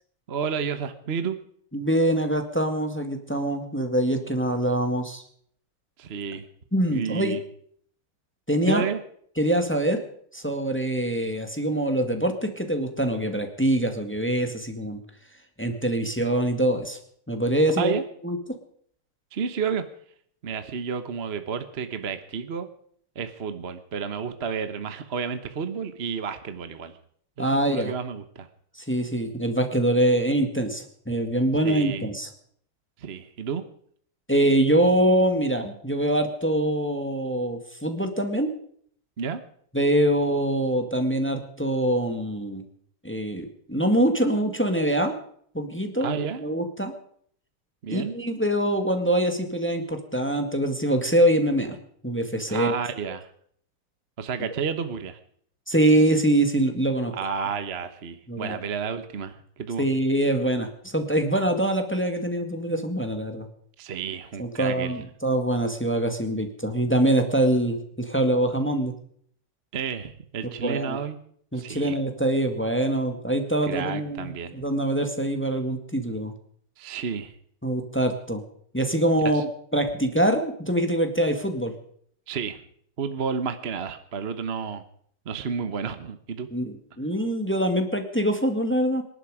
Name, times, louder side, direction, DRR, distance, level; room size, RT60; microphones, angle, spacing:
voice 1, 0.3-1.4 6.0-6.5 6.9-7.4 8.7-9.0 17.7-18.0 19.3-19.8 20.4-22.7 23.1-26.9 27.4-28.5 31.6-32.0 33.0-33.6 39.2-39.4 46.0-46.4 47.8-48.1 52.5-53.3 54.2-55.2 57.1-59.8 63.8-64.9 69.7-71.2 71.6-72.0 73.7-74.6 76.8-77.3 79.3-79.4 82.3-82.6 83.0-84.8 85.2-86.5, right 6 dB, 40° right, 10 dB, 1.0 m, -31 dB
voice 2, 1.7-5.2 6.7-7.4 8.5-8.9 9.4-10.0 10.3-15.0 15.6-17.0 17.3-18.0 18.2-18.4 27.4-27.9 28.8-32.3 34.3-38.5 39.7-42.6 43.0-45.1 45.5-46.9 47.9-51.8 52.0-52.8 55.7-57.1 58.3-58.6 59.8-63.5 64.4-68.9 70.4-71.0 71.5-76.3 77.6-78.4 78.7-81.7 86.5-89.0, right 1 dB, 5° left, 6 dB, 1.7 m, -24 dB
26.0 x 11.5 x 4.9 m, 0.63 s
omnidirectional pair, 2.4 m